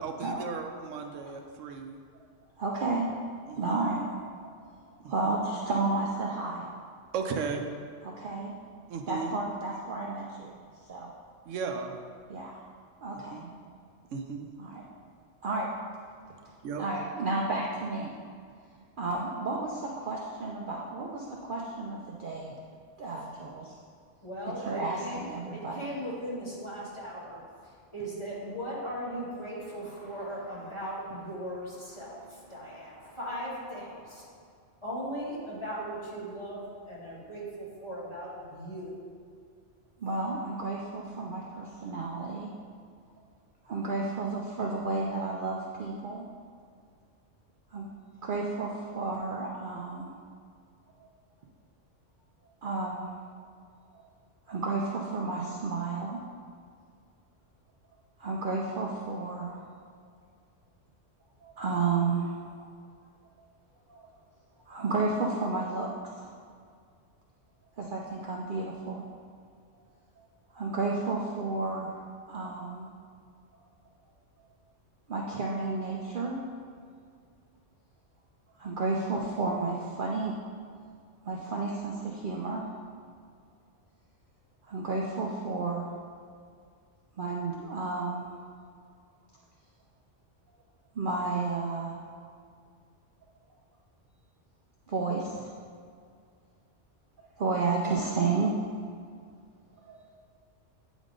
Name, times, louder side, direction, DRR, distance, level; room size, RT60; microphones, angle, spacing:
voice 1, 0.0-1.9 3.5-4.0 5.0-5.4 7.1-7.7 8.9-9.4 11.5-11.9 13.1-13.6 14.1-14.5 16.6-16.8, right 5 dB, 80° right, 4 dB, 1.0 m, -36 dB
voice 2, 2.6-3.1 3.6-4.0 4.4-4.5 5.0-6.6 8.0-8.5 9.1-10.5 10.9-11.1 12.3-12.6 13.0-13.4 14.6-14.8 15.4-15.7 16.8-18.1 19.0-22.5 23.0-23.8 24.7-25.9 40.0-42.5 43.7-46.2 47.7-47.9 48.2-50.1 52.6-53.1 54.5-56.2 58.2-59.6 61.4-62.3 63.9-64.1 64.7-66.3 67.8-69.0 70.5-72.0 72.3-72.9 75.1-76.4 78.6-80.3 81.2-82.6 84.7-85.9 87.2-88.3 91.0-92.0 94.9-95.5 97.4-98.5 99.8-100.0, right 3 dB, 55° right, -2 dB, 0.6 m, -32 dB
voice 3, 24.2-25.2 25.5-27.4 27.6-34.3 34.8-39.0, equal, 25° left, -7 dB, 1.4 m, -38 dB
8.9 x 3.6 x 3.7 m, 2.2 s
omnidirectional pair, 1.3 m